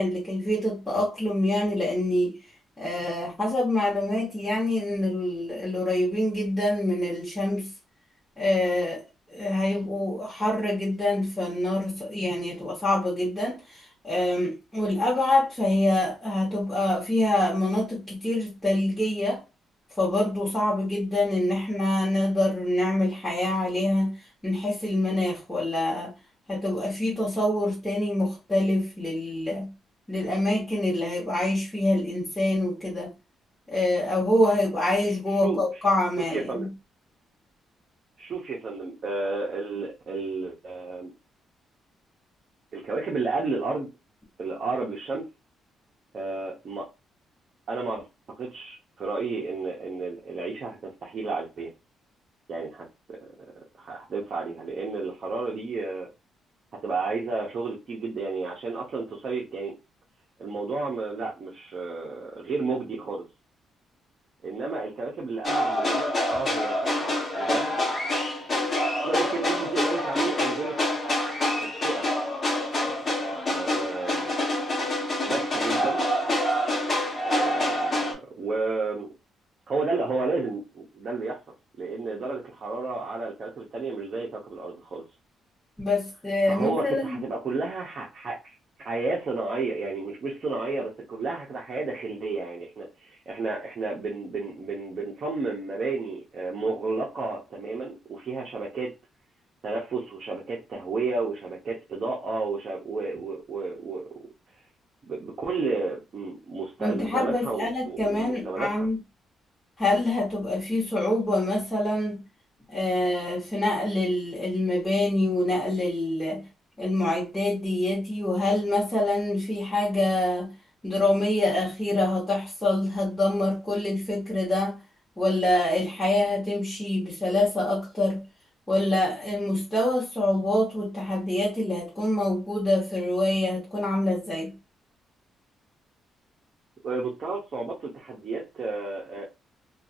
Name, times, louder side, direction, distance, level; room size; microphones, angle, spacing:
voice 1, 0.0-2.3 2.8-7.7 8.4-9.0 9.3-19.4 20.0-24.1 24.4-26.1 26.5-29.7 30.1-33.1 33.7-36.7 85.8-87.2 106.8-109.0 109.8-112.2 112.7-116.4 116.8-120.5 120.8-124.8 125.2-128.2 128.7-134.5, left 1 dB, 10° left, 1.2 m, -25 dB
voice 2, 35.3-35.6 36.3-36.7 38.2-41.1 42.7-43.9 44.4-45.2 46.1-46.9 47.7-48.1 48.4-51.7 52.5-53.2 53.8-56.1 56.8-59.7 60.4-63.2 64.4-67.7 69.0-70.8 71.6-72.1 73.4-74.4 75.2-76.0 77.2-79.1 79.7-81.4 81.8-85.0 86.4-98.9 99.6-104.1 105.0-108.9 136.8-139.2, right 3 dB, 50° right, 0.7 m, -32 dB
sound 1, 65.4-78.1, left 1 dB, 40° left, 1.1 m, -27 dB
2.6 x 2.3 x 2.5 m
cardioid pair, 90°, 0 cm